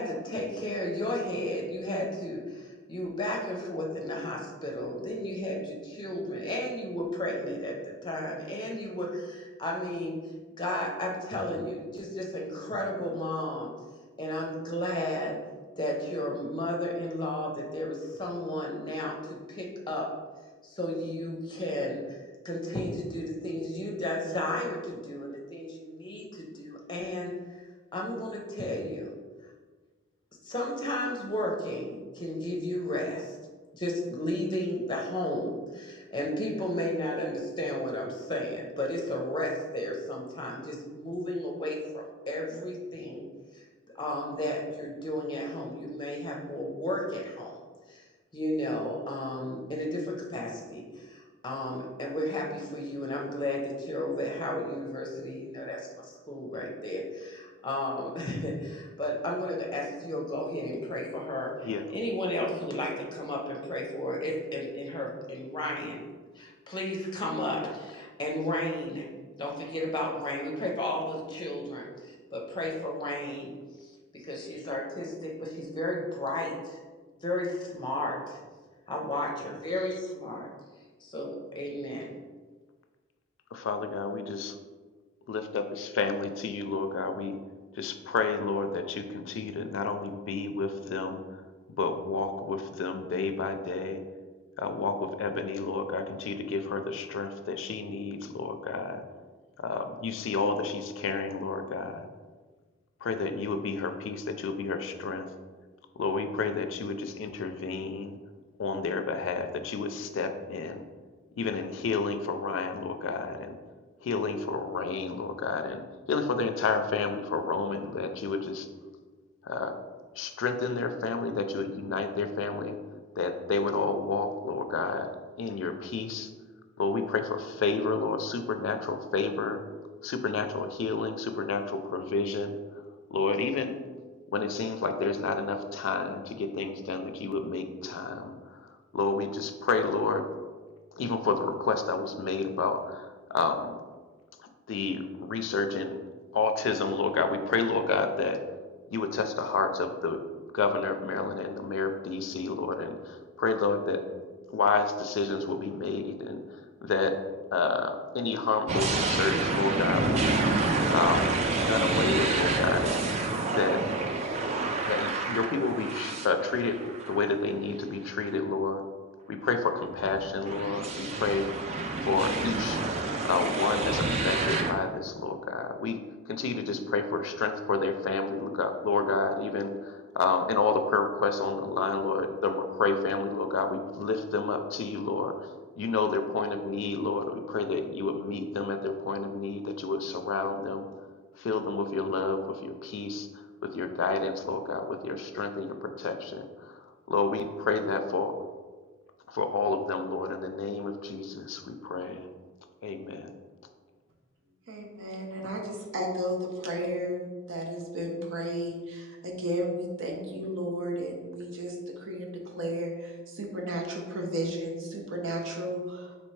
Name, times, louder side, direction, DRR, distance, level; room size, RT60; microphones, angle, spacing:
voice 1, 0.0-10.2 10.6-13.7 14.2-15.4 15.8-20.1 20.6-22.2 22.4-27.6 27.9-29.1 30.4-33.4 33.7-43.3 44.0-47.6 47.9-48.0 48.3-66.0 66.4-69.1 69.4-73.5 74.1-76.8 77.2-78.4 78.9-80.5 81.0-82.1, left 1 dB, 25° left, -1 dB, 0.6 m, -33 dB
voice 2, 83.5-84.6 85.3-87.4 87.7-91.4 91.8-94.0 94.6-99.0 99.6-102.1 103.0-105.3 106.0-108.2 108.6-110.9 111.4-113.6 114.0-118.7 119.4-119.8 120.1-122.8 123.2-125.1 125.4-126.3 126.8-129.6 130.0-132.8 133.1-133.8 134.3-140.3 141.0-143.7 144.7-146.1 146.3-148.4 148.9-150.2 150.5-154.1 154.5-157.2 157.5-160.5 160.9-163.2 163.5-163.9 164.8-168.8 169.3-171.5 172.0-172.8 173.2-176.0 176.3-190.9 191.4-198.4 199.3-202.3 202.8-203.3, left 4 dB, 75° left, 8 dB, 0.4 m, -30 dB
sound 1, 158.7-167.7 168.3-168.4 169.8-174.7, right 3 dB, 35° right, 0.3 m, -29 dB
voice 3, 204.7-216.1, equal, 80° right, 0 dB, 0.7 m, -34 dB
4.2 x 3.0 x 3.1 m, 1.4 s
head